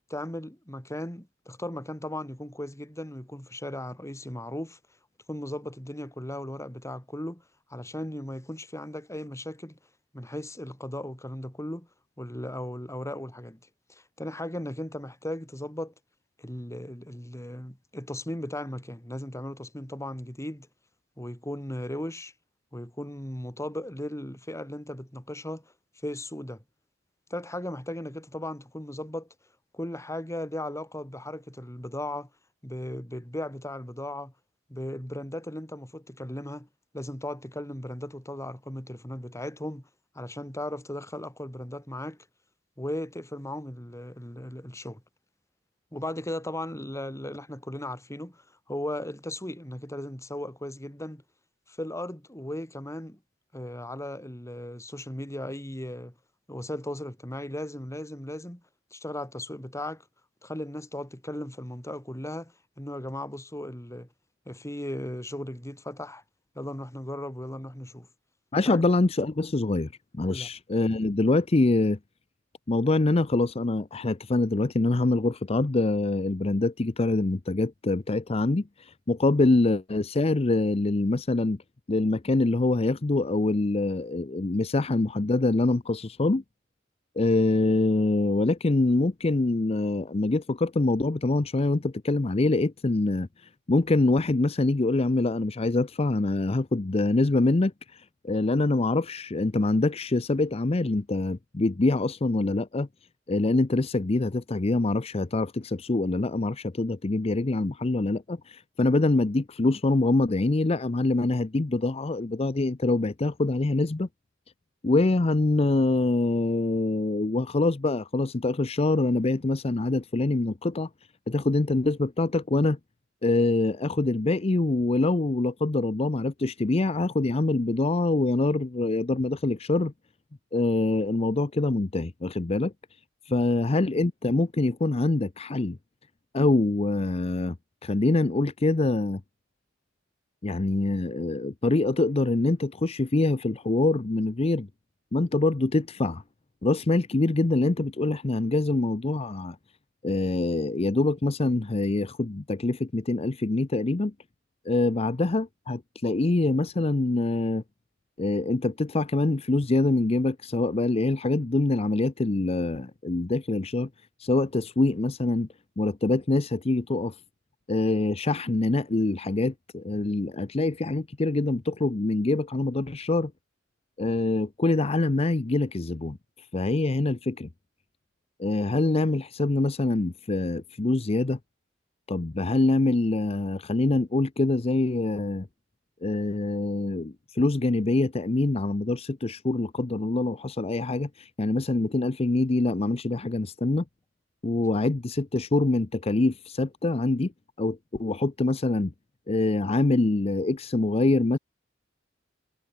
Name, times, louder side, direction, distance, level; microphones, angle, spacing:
voice 1, 0.1-4.8 5.3-7.4 7.7-9.8 10.1-11.9 12.2-13.6 13.9-15.9 16.4-20.7 21.2-22.3 22.7-25.7 26.0-26.6 27.3-29.3 29.7-32.3 32.6-34.3 34.7-36.7 36.9-39.8 40.1-42.2 42.8-45.0 45.9-51.2 51.7-53.2 53.5-56.1 56.5-58.6 58.9-60.0 60.4-64.1 64.4-66.2 66.5-68.1 68.6-68.8 70.3-70.5 133.3-133.5, left 1 dB, 15° left, 3.3 m, -37 dB
voice 2, 68.5-72.0 72.7-81.6 81.9-86.4 87.2-102.9 103.3-114.1 114.8-120.9 121.3-122.8 123.2-129.9 130.5-135.8 136.3-137.6 137.8-139.2 140.4-144.7 145.1-146.2 146.6-149.6 150.0-154.1 154.7-157.6 158.2-163.9 164.2-165.5 165.8-167.2 167.7-173.3 174.0-177.5 178.4-181.4 182.1-185.5 186.0-193.8 194.4-197.3 197.6-198.9 199.3-201.4, left 2 dB, 30° left, 0.6 m, -25 dB
head